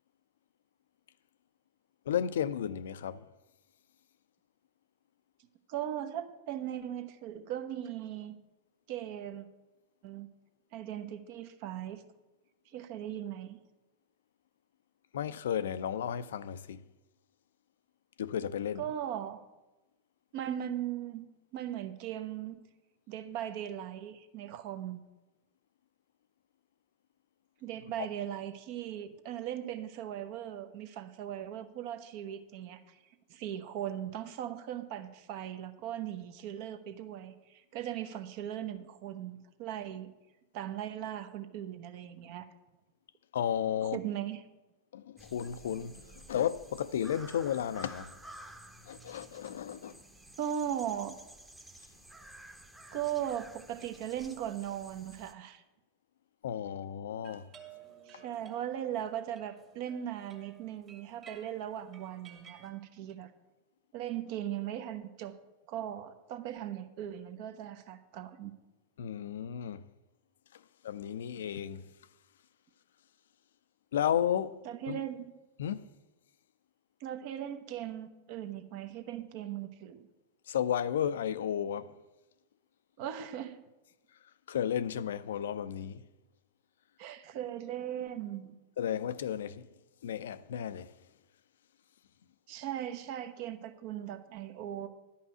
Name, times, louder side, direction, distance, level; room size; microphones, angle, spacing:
voice 1, 2.1-3.2 15.1-16.8 18.2-18.8 43.3-44.0 44.9-48.1 48.9-50.0 56.4-57.5 58.1-58.2 69.0-69.8 70.5-71.8 73.9-74.5 74.9-75.0 75.6-75.9 80.5-81.9 84.5-86.0 88.8-89.7 90.0-90.9, left 9 dB, 60° left, 0.5 m, -33 dB
voice 2, 5.7-8.3 8.9-9.5 10.0-10.3 10.7-12.0 12.7-13.6 18.8-19.4 20.3-21.2 21.5-22.6 23.1-25.0 27.6-33.0 33.3-40.1 40.5-42.5 43.8-44.4 50.4-51.1 52.9-55.6 58.1-63.3 63.9-65.3 65.7-68.5 74.6-75.3 77.0-80.0 83.0-83.6 87.0-88.5 92.5-94.9, right 10 dB, 45° right, 1.0 m, -38 dB
sound 1, 45.2-55.3, right 1 dB, 5° right, 1.0 m, -52 dB
sound 2, 57.2-62.7, right 7 dB, 30° right, 2.2 m, -55 dB
11.0 x 5.6 x 8.8 m
figure-of-eight pair, 90°, 0 cm